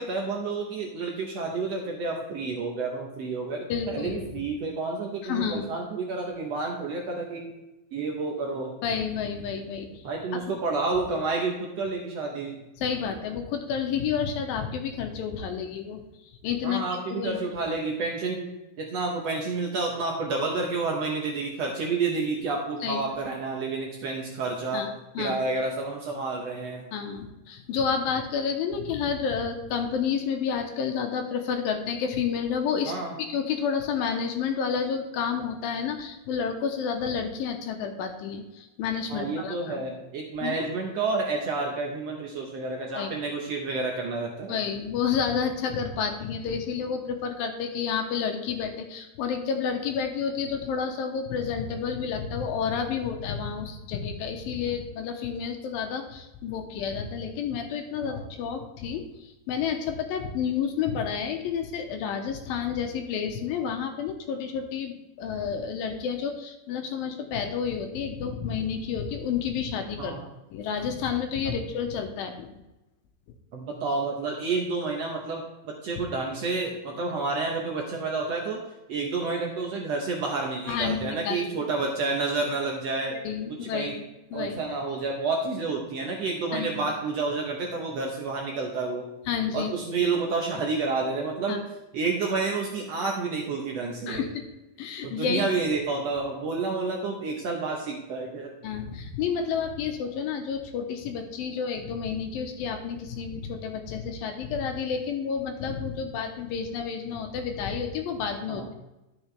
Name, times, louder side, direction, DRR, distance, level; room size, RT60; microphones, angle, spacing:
voice 1, 0.0-7.4 7.9-8.8 10.0-12.6 16.6-18.5 18.8-24.9 25.2-26.8 32.9-33.1 39.1-44.6 58.0-58.2 70.0-70.3 71.4-71.6 73.5-75.4 75.8-78.6 78.9-83.1 83.6-84.0 84.3-89.0 89.5-91.6 91.9-94.2 95.0-98.5 108.5-108.7, right 3 dB, 75° right, 0 dB, 1.5 m, -29 dB
voice 2, 3.7-4.3 5.2-5.7 8.8-10.0 10.3-10.4 12.8-16.0 16.4-17.4 22.8-23.0 24.7-24.9 25.2-25.4 26.9-32.9 33.2-39.8 40.4-40.7 42.9-43.1 44.5-70.2 70.5-72.6 80.7-81.4 83.1-84.0 84.3-84.6 86.5-86.9 89.3-89.7 91.5-91.6 94.1-94.4 94.8-95.5 98.6-108.7, left 6 dB, 75° left, 5 dB, 2.5 m, -30 dB
12.5 x 6.6 x 3.3 m, 0.98 s
omnidirectional pair, 4.4 m